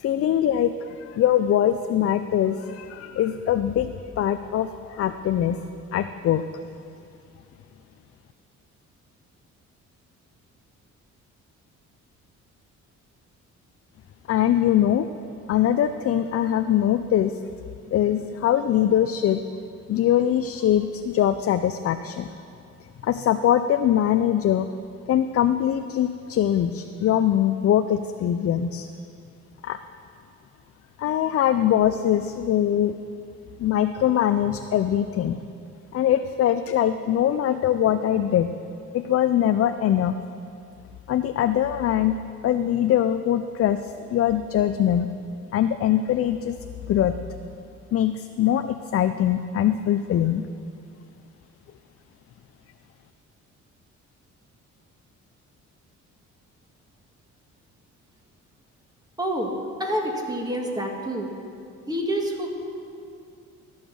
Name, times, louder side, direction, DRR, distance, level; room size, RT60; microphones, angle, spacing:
voice 1, 0.0-3.9 4.2-5.6 5.9-6.4 14.3-15.1 15.5-17.4 17.9-19.4 19.9-22.3 23.0-24.7 25.1-28.9 29.6-29.8 31.0-32.9 33.6-35.4 35.9-38.5 38.9-40.1 41.1-42.2 42.4-45.1 45.5-46.6 46.9-47.1 47.9-50.5, left 10 dB, 50° left, 9 dB, 0.5 m, -22 dB
voice 2, 59.2-59.5 59.8-61.3 61.9-62.5, right 1 dB, 15° right, 0 dB, 1.7 m, -27 dB
13.0 x 7.2 x 6.1 m, 2.5 s
cardioid pair, 90°, 30 cm